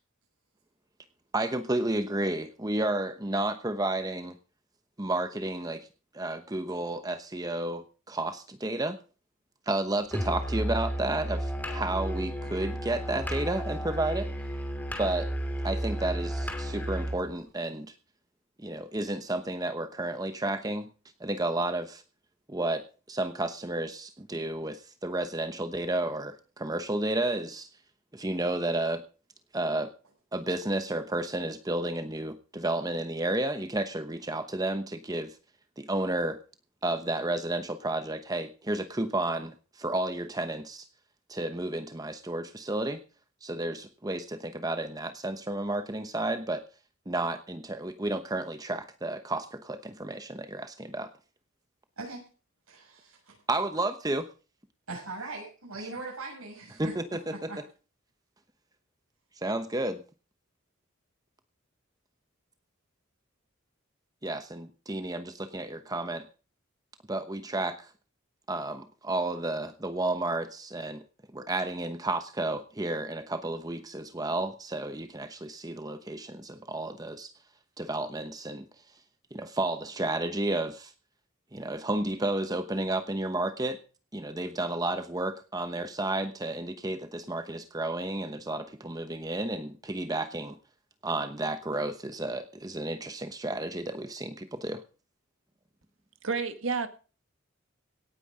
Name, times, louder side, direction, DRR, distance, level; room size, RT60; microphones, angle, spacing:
voice 1, 1.3-4.4 5.0-5.9 6.1-9.0 9.7-14.3 15.0-15.3 15.6-17.9 18.6-20.9 21.2-22.0 22.5-27.7 28.1-29.0 29.5-29.9 30.3-35.4 35.8-36.4 36.8-40.9 41.3-43.0 43.4-46.6 47.1-51.1 53.5-54.3 56.8-57.5 59.4-60.0 64.2-66.3 67.1-67.9 68.5-71.0 71.3-77.3 77.8-78.7 79.3-80.9 81.5-83.8 84.1-90.6 91.0-94.8, right 2 dB, 15° right, 9 dB, 1.0 m, -32 dB
Musical instrument, 10.1-17.2, equal, 10° left, 2.7 m, -33 dB
voice 2, 52.7-53.4 54.9-56.9 57.3-57.6, right 3 dB, 90° right, -3 dB, 7.1 m, -40 dB
voice 3, 96.2-96.9, right 5 dB, 70° right, 9 dB, 1.8 m, -29 dB
17.5 x 9.7 x 5.0 m, 0.36 s
head